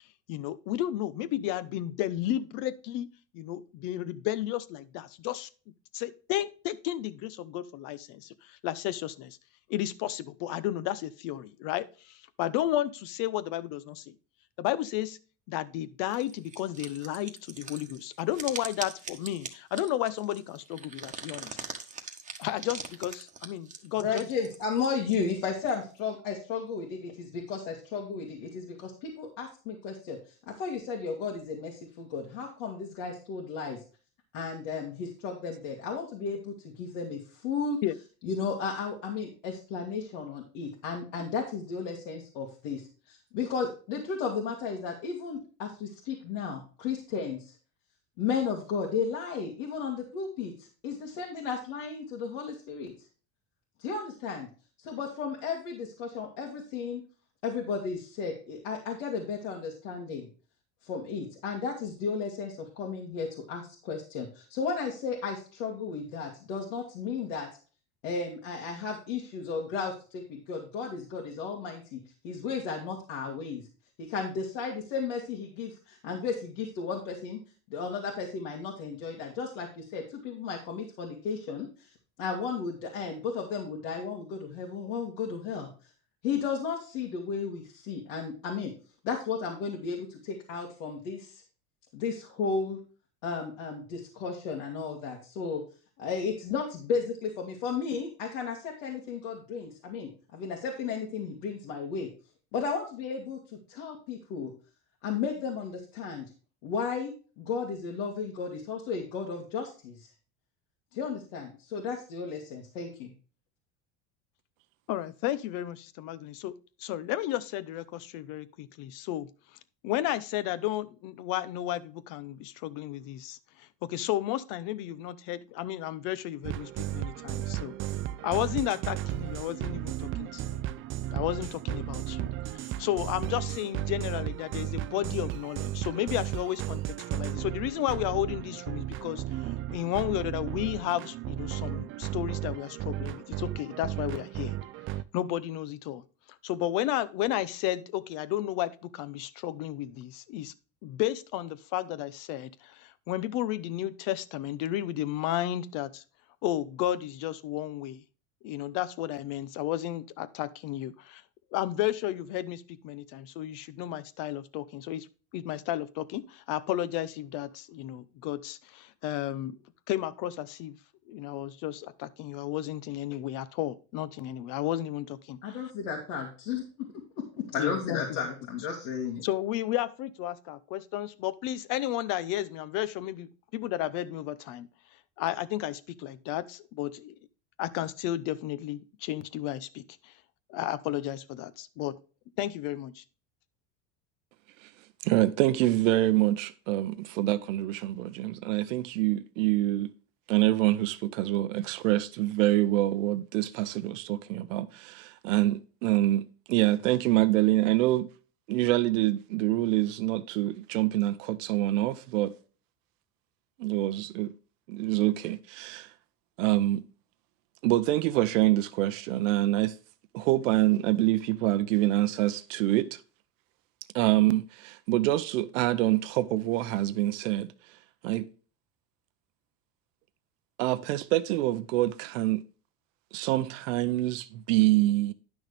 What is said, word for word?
You know, we don't know. Maybe they had been deliberately, you know, being rebellious like that. Just say, take, taking the grace of God for license, licentiousness. It is possible, but I don't know. That's a theory, right? But I don't want to say what the Bible does not say. The Bible says that they died because they lied to the Holy Ghost. I don't know why that for me. I don't know why somebody can struggle with that, to be honest. I just because, I mean, God. Right, James, I'm not you. If I say I'm strong, I struggle with it, it is because I struggle with it. It is because people ask me questions. I thought you said your God is a merciful God. How come this guy told lies and um, he struck them dead? I want to be able to give them a full, yeah. you know, I, I, I mean, explanation on it. And, and that is the whole essence of this. Because the truth of the matter is that even as we speak now, Christians, men of God, they lie, even on the pulpit. It's the same thing as lying to the Holy Spirit. Do you understand? So, but from every discussion, everything everybody said, I, I get a better understanding from it. And that is the whole essence of coming here to ask questions. So when I say I struggle with that, does not mean that um, I, I have issues or grounds to take with God. God is God, is almighty. His ways are not our ways. He can decide the same mercy he gives and grace he gives to one person, the other person might not enjoy that. Just like you said, two people might commit fornication, and one would, and both of them would die. One will go to heaven, one will go to hell. He does not see the way we see, and I mean that's what I'm going to be able to take out from this, this whole um, um, discussion and all that. So uh, it's not basically for me. For me, I can accept anything God brings. I mean, I've been accepting anything He brings my way. But I want to be able to tell people and make them understand why God is a loving God. He's also a God of justice. Do you understand? So that's the whole essence. Thank you. All right. Thank you very much, Sister Magdalene. So, sorry, let me just set the record straight very quickly. So, when I said I don't know why people can be struggling with this, okay, so most times, maybe you've not heard, I mean, I'm very sure you've heard me speak many times. So, I wasn't attacking you. I wasn't even talking to you. I wasn't talking about you. So I'm just saying generally that there is a body of knowledge. So maybe I should always contextualize it. So the reason why we are holding this room is because in one way or the other, we have, you know, some stories that we are struggling with. It's okay. That's why we are here. Nobody knows it all. So, but when I when I said, okay, I don't know why people can be struggling with this, is based on the fact that I said, when people read the New Testament, they read with the mind that, oh, God is just one way. You know, that's what I meant. I wasn't attacking you. I'm very sure you've heard me speak many times, so you should know my style of talking. So it's, it's my style of talking. I apologize if that, you know, got um, came across as if, you know, I was just attacking you. I wasn't in any way at all. Not in any way. I wasn't even talking. I don't feel attacked. I don't feel attacked. I'm just saying. So we, we are free to ask our questions. But please, anyone that hears me, I'm very sure maybe people that have heard me over time, I, I think I speak like that, but I can still definitely change the way I speak. I apologize for that, but thank you very much. All right, thank you very much um, for that contribution, Bro James. And I think you, you and everyone who spoke as well expressed very well what this passage was talking about. And um, yeah, thank you, Magdalene. I know usually the, the rule is not to jump in and cut someone off, but it was it, it was okay. Um, but thank you for sharing this question, and I. Th- hope and I believe people have given answers to it. Um, but just to add on top of what has been said, I, our perspective of God can sometimes be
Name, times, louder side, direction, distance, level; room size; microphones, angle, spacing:
voice 1, 0.3-3.1 3.3-5.5 5.9-9.4 9.7-14.1 14.6-15.2 15.5-21.6 22.4-24.3 37.8-37.9 114.9-116.5 116.8-119.3 119.8-127.8 128.2-130.6 131.1-139.2 139.7-144.5 145.1-146.0 146.4-150.5 150.8-156.0 156.4-158.0 158.4-161.2 161.5-165.1 165.3-169.5 169.9-170.8 171.1-175.6 177.6-178.0 179.2-184.7 185.2-187.1 187.6-190.1 190.5-192.0 192.4-193.0, left 13 dB, 60° left, 0.8 m, -33 dB
sound 1, 16.1-25.8, right 5 dB, 20° right, 1.2 m, -42 dB
voice 2, 24.0-30.2 30.5-33.8 34.3-37.8 38.2-47.5 48.2-52.9 53.8-54.5 54.8-57.0 57.4-60.3 60.8-67.5 68.0-73.6 74.0-77.4 77.7-81.9 82.2-85.7 86.2-88.7 89.0-91.4 91.9-92.8 93.2-95.6 96.0-102.1 102.5-103.4 103.7-104.5 105.0-106.3 106.6-110.1 110.9-113.1 175.4-176.9 177.2-179.2, left 5 dB, 75° left, 2.1 m, -34 dB
sound 2, 126.4-145.0, right 13 dB, 35° right, 0.4 m, -34 dB
voice 3, 195.0-199.9 200.3-208.1 208.5-212.3 213.6-214.3 214.7-215.9 216.4-216.8 217.6-219.7 220.1-223.0 223.9-227.5 228.0-228.3 230.6-232.4 233.1-235.1, right 16 dB, 85° right, 0.7 m, -26 dB
10.5 x 6.2 x 3.3 m
supercardioid pair, 120°, 37 cm